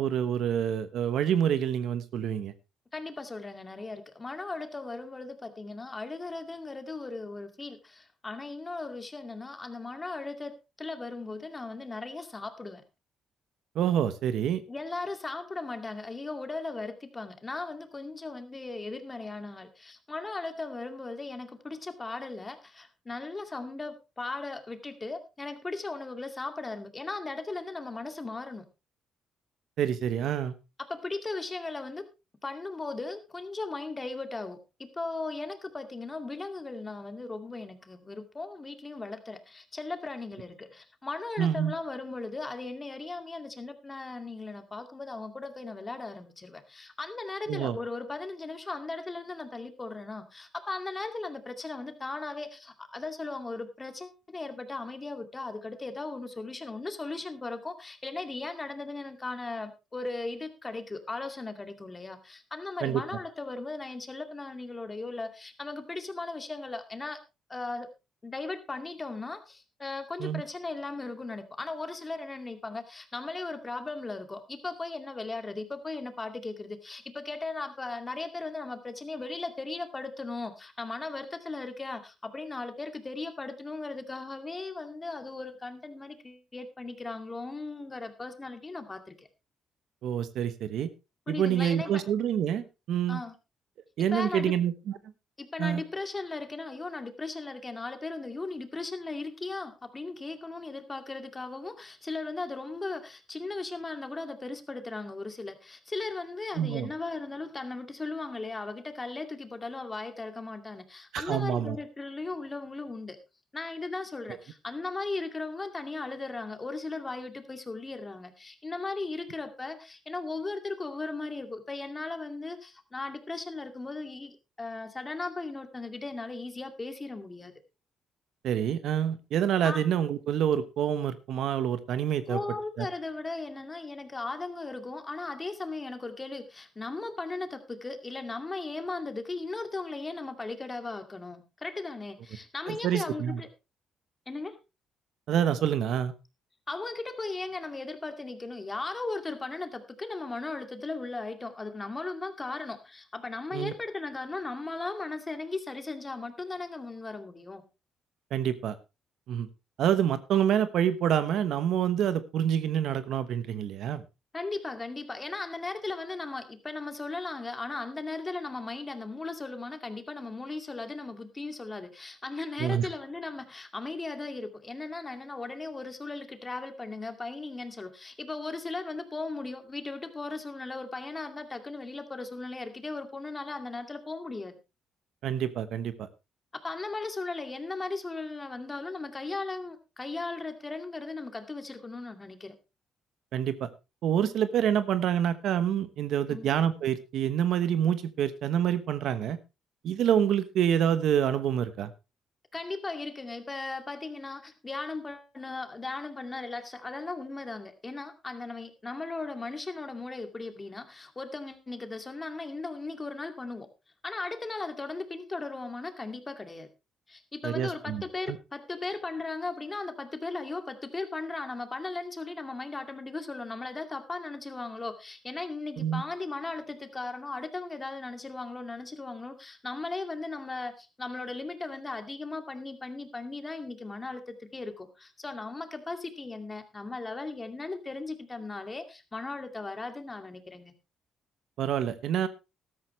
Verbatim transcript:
ஒரு ஒரு அ வழிமுறைகள் நீங்க வந்து சொல்லுவீங்க? கண்டிப்பா சொல்றேங்க. நெறைய இருக்கு. மன அழுத்தம் வரும்பொழுது பார்த்தீங்கன்னா, அழுகுறதுங்கிறது ஒரு ஒரு ஃபீல். ஆனா, இன்னொரு ஒரு விஷயம் என்னன்னா, அந்த மன அழுத்தத்துல வரும்போது நான் வந்து நெறைய சாப்பிடுவேன். ஓஹோ! சரி. எல்லாரும் சாப்பிட மாட்டாங்க. ஐயய்யோ! உடல வருத்திப்பாங்க. நான் வந்து கொஞ்சம் வந்து எதிர்மறையான ஆள். மன அழுத்தம் வரும்பொழுது எனக்கு பிடிச்ச பாடல நல்ல சவுண்டா பாட விட்டுட்டு, எனக்கு பிடிச்ச உணவுகள சாப்பிட ஆரம்பி ஏன்னா, அந்த இடத்துலருந்து நம்ம மனசு மாறணும். சரி, சரி. ஆ. அப்ப பிடித்த விஷயங்கள வந்து பண்ணும்போது, கொஞ்சம் மைண்ட் டைவர்ட் ஆகும். இப்போ எனக்கு பார்த்தீங்கன்னா, விலங்குகள் நான் வந்து ரொம்ப எனக்கு விருப்பம். வீட்லயும் வளர்த்துறேன். செல்லப்பிராணிகள் இருக்கு. மன ம்ஹ்ம். அழுத்தம்லாம் வரும்பொழுது, அது என்னை அறியாமயே அந்த செல்ல பிராணிகள நான் பார்க்கும்போது, அவங்க கூட போய் நான் விளையாட ஆரம்பிச்சுருவேன். அந்த நேரத்துல ஓஹோ! ஒரு ஒரு பதினைந்து நிமிஷம் அந்த இடத்துல இருந்து நான் தள்ளி போடுறேனா, அப்ப அந்த நேரத்துல அந்த பிரச்சனை வந்து தானாவே அ- அதான் சொல்லுவாங்க, ஒரு பிரச்சனை ஏற்பட்டா அமைதியா விட்டா, அதுக்கடுத்து ஏதாவது ஒண்ணு சொல்யூஷன் ஒண்ணு சொல்யூஷன் பொறக்கும். இல்லன்னா இது ஏன் நடந்ததுன்னு ஒரு இது கிடைக்கும். ஆலோசனை கிடைக்கும் இல்லையா? அந்த மாரி மன கண்டிப்பா. அழுத்தம் வரும்போது நான் என் செல்லப்பிராணிகளோடயோ, இல்ல நமக்கு பிடிச்சமான விஷயங்கள ஏன்னா அ டைவர்ட் பண்ணிட்டோம்னா, அ கொஞ்சம் ம். பிரச்சனை இல்லாம இருக்கும்னு நெனைப்போம். ஆனா ஒரு சிலர் என்ன நினைப்பாங்க, நம்மளே ஒரு ப்ராப்ளம்ல இருக்கோம். இப்ப போய் என்ன விளையாடுறது? இப்ப போய் என்ன பாட்டு கேட்கறது? இப்ப கேட்டா நான் இப்ப நெறைய பேர் வந்து நம்ம பிரச்சனைய வெளியில தெரியப்படுத்தணும். நான் மன வருத்தத்துல இருக்கேன் அப்படின்னு நாலு பேருக்கு தெரியப்படுத்தணுங்கிறதுக்காகவே வந்து அது ஒரு கன்டென்ட் மாரி கிரியேட் பண்ணிக்கிறாங்களோங்கிற பெர்சனாலிட்டியும் நான் பார்த்துருக்கேன். ஓ! சரி, சரி. இப்போ நீங்க புரியுதுங்களா? ஏன்னா இவ்ளோ இப்ப சொல்றீங்க. ம். ஆ இப்ப என்னன்னு நான் டிப் கேட்டீங்கன்னா இப்ப ஆ. நான் டிப்ரஷன்ல இருக்கேன்னா, "ஐயோ! நான் டிப்ரஷன்ல இருக்கேன்." நாலு பேர் வந்து, "ஐயோ! நீ டிப்ரஷன்ல இருக்கியா?" அப்படின்னு கேட்கணும்னு எதிர்பார்க்கிறதுக்காகவும், சிலர் வந்து அது ரொம்ப சின்ன விஷயமா இருந்தா கூட அத பெருசுபடுத்துறாங்க ஒரு சிலர். சிலர் வந்து அது ஓஹோ! என்னவா இருந்தாலும் தன்ன விட்டு சொல்லுவாங்க இல்லையா? "அவகிட்ட கல்லே தூக்கி போட்டாலும் அவ வாய திறக்க மாட்டான்னு." அந்த மாரி ஆமாமா. கேரக்டர்லயும் உள்ளவங்களும் உண்டு. நான் இதுதான் சொல்றேன். சரி. அந்த மாரி இருக்கிறவங்க தனியா அழுதுர்றாங்க. ஒரு சிலர் வாய் விட்டு போய் சொல்லிர்றாங்க. இந்த மாரி இருக்கிறப்ப ஏன்னா ஒவ்வொருத்தருக்கும் ஒவ்வொரு மாரி இருக்கும். இப்ப என்னால வந்து நான் டிப்ரஷன்ல இருக்கும்போது இ அ சடனா போய் இன்னொருத்தவங்க கிட்ட என்னால ஈஸியா பேசிற முடியாது. சரி. ஆ. எதனால அது என்ன உங்களுக்குள்ள ஒரு கோவம் இருக்குமா? இல்ல ஒரு தனிமை தேவைப்பட்டுச்சா? கோவம்ங்கிறத விட என்னன்னா, எனக்கு ஆதங்கம் இருக்கும். ஆனா, அதே சமயம் எனக்கு ஒரு கேள்வி. நம்ம பண்ணுன தப்புக்கு, இல்ல நம்ம ஏமாந்ததுக்கு இன்னொருத்தவங்கள ஏன் நம்ம பலிகடாவா ஆக்கணும்? கரெக்ட்டு தானே? ஓ! நம்ம ஏன் சரி, போய் அவங்க சரி. கிட்ட என்னங்க? அதான், அதான் சொல்லுங்க. ஆ. அவங்க கிட்ட போய் ஏங்க நம்ம எதிர்பார்த்து நிக்கணும்? யாரோ ஒருத்தர் பண்ணுன தப்புக்கு நம்ம மன அழுத்தத்துல உள்ள ஆயிட்டோம். அதுக்கு நம்மளும் தான் காரணம். அப்ப நம்ம ம். ஏற்படுத்தின காரணம் நம்மளா மனசு இறங்கி சரி செஞ்சா மட்டும் தானங்க முன் வர முடியும். கண்டிப்பா. ம். அதாவது மத்தவங்க மேல பழி போடாம, நம்ம வந்து அத புரிஞ்சுகின்னு நடக்கணும் அப்டின்றீங்க இல்லையா? கண்டிப்பா, கண்டிப்பா. ஏன்னா அந்த நேரத்துல வந்து நம்ம இப்ப நம்ம சொல்லலாங்க. ஆனா அந்த நேரத்துல நம்ம மைண்ட் அந்த மூளை சொல்லுமான்னா, கண்டிப்பா நம்ம மூளையும் சொல்லாது, நம்ம புத்தியும் சொல்லாது. அந்த நேரத்துல வந்து நம்ம அமைதியா தான் இருப்போம். என்னன்னா, நான் என்னன்னா உடனே ஒரு சூழலுக்கு டிராவல் பண்ணுங்க, பயணிங்கன்னு சொல்லுவேன். இப்ப ஒரு சிலர் வந்து போ முடியும். வீட்ட விட்டு போற சூழ்நிலை, ஒரு பையனா இருந்தா டக்குன்னு வெளில போற சூழ்நிலையா இருக்கு. இதே ஒரு பொண்ணுனால அந்த நேரத்துல போ முடியாது. கண்டிப்பா, கண்டிப்பா. அப்ப அந்த மாரி சூழ்நிலை, எந்த மாரி சூழ்நிலை வந்தாலும் நம்ம கையாள கையாள்ற திறன்ங்கிறது நம்ம கத்து வச்சிருக்கணும்னு நான் நெனைக்கிறேன். கண்டிப்பா. இப்போ ஒரு சில பேர் என்ன பண்றாங்கன்னாக்கா, ம் இந்த வந்து ம். தியான பயிற்சி, இந்த மாதிரி மூச்சு பயிற்சி அந்த மாரி பண்றாங்க. இதுல உங்களுக்கு ஏதாவது அனுபவம் இருக்கா? கண்டிப்பா இருக்குங்க. இப்ப பார்த்தீங்கன்னா, தியானம் பண்ண தியானம் பண்ணா ரிலாக்ஸா அதெல்லாம் உண்மைதாங்க. ஏன்னா, அந்த நம்ம நம்மளோட மனுஷனோட மூளை எப்படி அப்படின்னா, ஒருத்தவங்க இன்னைக்கு இத சொன்னாங்கன்னா, இந்த இன்னைக்கு ஒரு நாள் பண்ணுவோம். ஆனா, அடுத்த நாள் அத தொடர்ந்து பின்தொடருவோமான்னா, கண்டிப்பா கிடையாது. இப்ப சரியா வந்து ஒரு பத்து சொன்னீங்க. பேர் பத்து பேர் பண்றாங்க அப்படின்னா, அந்த பத்து பேர்ல, ஐயோ! பத்து பேர் பண்றான். நம்ம பண்ணலன்னு சொல்லி நம்ம மைண்ட் ஆட்டோமேட்டிக்கா சொல்லும். நம்மள ஏதாவது தப்பா நெனச்சுருவாங்களோ? ஏன்னா, இன்னைக்கு ம். பாதி மன அழுத்தத்துக்கு காரணம் அடுத்தவங்க ஏதாவது நெனச்சுருவாங்களோ நெனச்சுருவாங்களோ? நம்மளே வந்து நம்ம நம்மளோட லிமிட்ட வந்து அதிகமா பண்ணி, பண்ணி, பண்ணி தான் இன்னைக்கு மன அழுத்தத்துக்கே இருக்கோம். ஸோ நம்ம கெப்பாசிட்டி என்ன? நம்ம லெவல் என்னன்னு தெரிஞ்சுக்கிட்டோம்னாலே, மன அழுத்தம் வராதுன்னு நான் நெனைக்கிறேங்க. பரவால்ல. ஏன்னா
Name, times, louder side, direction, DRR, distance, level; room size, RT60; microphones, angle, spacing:
voice 1, 0.0-2.5 13.7-14.6 29.8-30.5 41.4-41.7 47.5-47.8 62.8-63.0 70.2-70.4 90.0-90.9 91.3-93.2 94.0-95.0 95.6-95.8 106.6-106.9 111.1-111.8 128.4-132.4 132.8-132.9 142.7-143.4 145.3-146.1 153.5-153.7 158.3-158.8 159.3-159.5 159.8-164.0 172.6-172.9 185.2-186.1 193.3-193.7 194.0-199.4 199.8-201.9 217.4-218.4 225.8-226.0 241.6-242.3, right 9 dB, 75° right, 13 dB, 1.1 m, -27 dB
voice 2, 2.9-12.8 14.7-28.7 30.9-32.0 32.4-34.6 35.0-67.2 67.5-67.9 68.2-89.2 91.3-92.0 93.1-93.3 94.1-94.5 95.4-113.2 113.5-127.5 129.6-129.8 132.3-143.5 144.3-144.5 146.7-157.6 164.3-184.6 186.6-192.5 196.3-196.5 202.5-213.7 214.0-216.7 217.1-240.7, left 3 dB, 25° left, 7 dB, 2.3 m, -37 dB
13.5 x 13.0 x 3.2 m, 0.27 s
cardioid pair, 90°, 0 cm